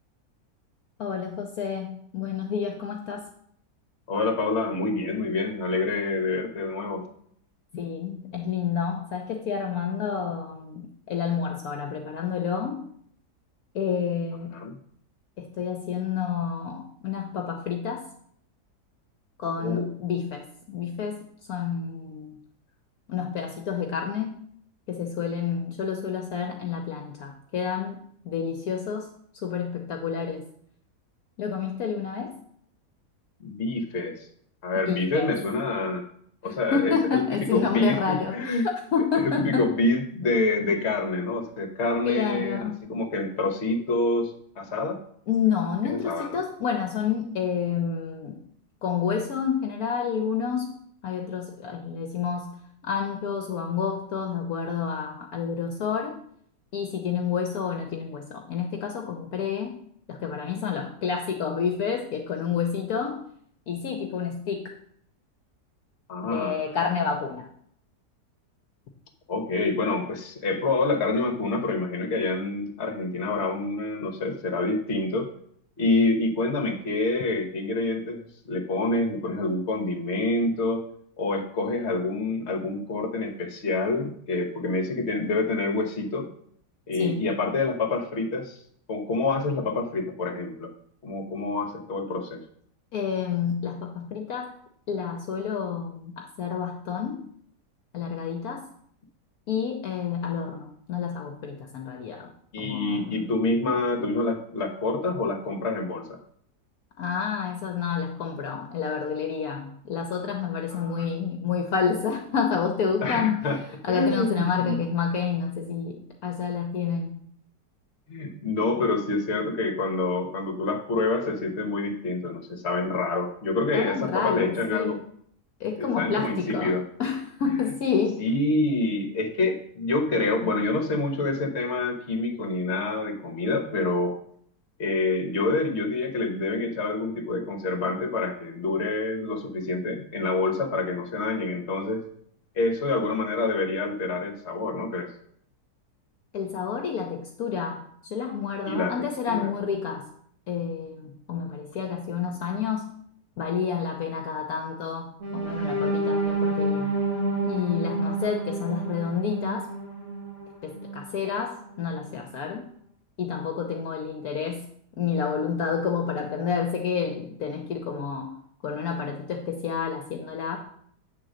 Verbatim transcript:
Hola José, buenos días, ¿cómo estás? Hola Paula, muy bien, muy bien, me alegre de verte de nuevo. Sí, es lindo. Sabes que estoy armando el almuerzo ahora, preparándolo. Eh, Ajá. Estoy haciendo unas papas fritas con Uh, bifes. Bifes son unos pedacitos de carne que se suelen, yo lo suelo hacer en la plancha. Quedan deliciosos, súper espectaculares. ¿Lo comiste alguna vez? Bifes. A ver, bifes me Bifes. suena, o sea, es el Es un típico nombre beef, raro. es el típico beef de, de carne, ¿no? O sea, carne Claro. así como que en trocitos asada. No, no ¿Es en esa trocitos. banda? Bueno, son em, con hueso en general algunos. Hay otros, eh, le decimos anchos o angostos de acuerdo a- al grosor. Y si tienen hueso o no tienen hueso. En este caso compré los que para mí son los clásicos bifes, que es con un huesito. Y sí, tipo un stick Ah, de carne vacuna. ok. Bueno, pues he probado la carne vacuna, pero imagino que allá en Argentina habrá un, eh, no sé, será distinto. Y, y cuéntame, ¿qué, qué ingredientes le pones? ¿Le pones algún condimento? ¿O escoges algún, algún corte en especial? Que, porque me dice que tiene- debe tener huesito. Eh, y Sí. aparte de las papas fritas, ¿cómo, cómo haces las papas fritas, por ejemplo? ¿Cómo, cómo haces todo el proceso? Em, las papas fritas las suelo hacer bastón, alargaditas. Y eh, al horno. No las hago fritas en realidad. ¿Y, y Como... tú misma, tú misma las, las cortas o las compras en bolsa? Ah, esas no las compro en la verdulería. Las otras me parecen muy, muy falsas. ¿A vos te gustan? Acá tenemos una marca que es McCain, no sé si allá las tienen. No, pero sí es cierto que cuando, cuando tú las pruebas se sienten muy distintos, no sé, saben raro. Yo creo que a Saben esas papas le raro, echan algo, sí. Es eh, como saben como insípido. plástico. Sí. Sí, es que yo creo, bueno, yo no sé mucho de ese tema químico ni nada de comida, pero eh, yo, de- yo diría que les deben echar algún tipo de conservante para que dure lo suficiente en la bolsa para que no se dañen. Entonces, eso de alguna manera debería alterar el sabor, ¿no crees? El sabor y la textura. Yo las Y muerdo. la Antes eran textura. muy ricas. eh, o me parecía que hace unos años valían la pena cada tanto comer una papita medio porquería. Y las noisette, que son las redonditas, espe- caseras, no las sé hacer. Y tampoco tengo el interés ni la voluntad como para aprender. Sé que tenés que ir como con un aparatito especial haciéndola.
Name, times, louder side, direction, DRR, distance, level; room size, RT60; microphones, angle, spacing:
voice 1, 1.0-3.2 7.7-12.8 13.7-14.6 15.4-18.0 19.4-21.2 21.5-22.3 23.1-24.4 24.9-29.1 29.4-30.4 31.4-32.4 34.9-35.3 36.4-38.6 38.9-39.7 42.0-42.8 45.3-48.4 48.8-56.2 56.7-59.8 60.1-63.2 63.7-64.7 66.2-67.5 87.0-87.2 92.9-94.6 94.9-97.2 97.9-98.7 99.5-102.3 102.6-103.3 107.0-113.4 113.8-117.2 123.7-125.0 125.6-128.2 146.3-150.1 150.5-152.9 153.4-156.9 157.4-159.7 160.6-162.6 163.2-164.7 165.0-168.4 168.6-170.6, left 7 dB, 65° left, 3 dB, 1.2 m, -29 dB
voice 2, 4.1-7.1 14.5-14.8 19.4-19.9 33.4-34.3 34.6-36.1 36.4-37.2 37.5-38.7 39.0-42.6 42.9-45.0 45.8-46.4 66.1-66.7 69.3-75.3 75.8-80.8 81.2-86.3 86.9-88.6 88.9-90.7 91.0-92.4 102.5-106.2 110.7-111.1 113.0-113.6 113.9-114.8 118.1-125.0 125.8-126.8 128.2-134.1 134.8-142.0 142.6-145.1 148.7-149.5, left 3 dB, 45° left, 3 dB, 1.2 m, -27 dB
sound 1, 155.2-161.1 161.6-161.8 162.2-162.4, right 2 dB, 50° right, 1.8 m, -29 dB
8.1 x 3.8 x 6.3 m, 0.66 s
omnidirectional pair, 1.8 m